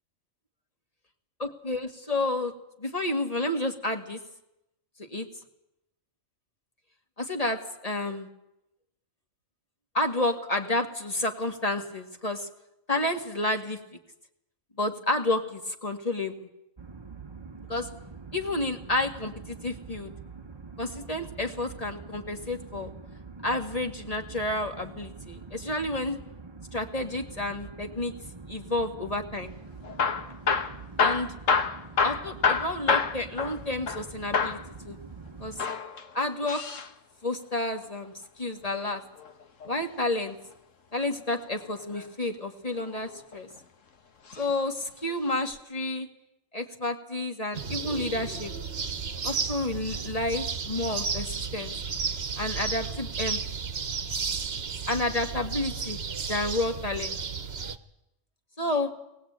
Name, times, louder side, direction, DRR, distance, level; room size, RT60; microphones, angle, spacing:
voice 1, 1.4-2.5 2.8-4.2 5.1-5.3 7.2-8.3 9.9-12.5 12.9-13.8 14.8-16.5 17.7-17.9 18.3-20.1 20.8-22.9 23.4-26.2 26.7-28.1 28.5-29.5 31.0-31.3 32.0-34.6 34.8-35.0 35.4-35.6 36.1-36.6 37.2-39.0 39.7-40.4 40.9-43.5 44.4-46.1 46.5-48.5 49.2-51.7 52.4-53.4 54.9-56.0 56.3-57.2 58.6-58.9, left 2 dB, 30° left, 4 dB, 1.9 m, -30 dB
sound 1, 16.8-35.6, right 4 dB, 20° right, 1.0 m, -45 dB
Hammer / Drill, 29.8-34.1 34.3-34.7 35.5-36.9 38.6-39.9 41.6-42.0 42.8-43.6 44.3-44.5 44.8-44.9 45.5-45.6, left 5 dB, 75° left, 1.7 m, -28 dB
sound 2, 47.5-57.8, right 5 dB, 55° right, 1.3 m, -33 dB
23.5 x 19.5 x 8.7 m, 0.88 s
omnidirectional pair, 1.3 m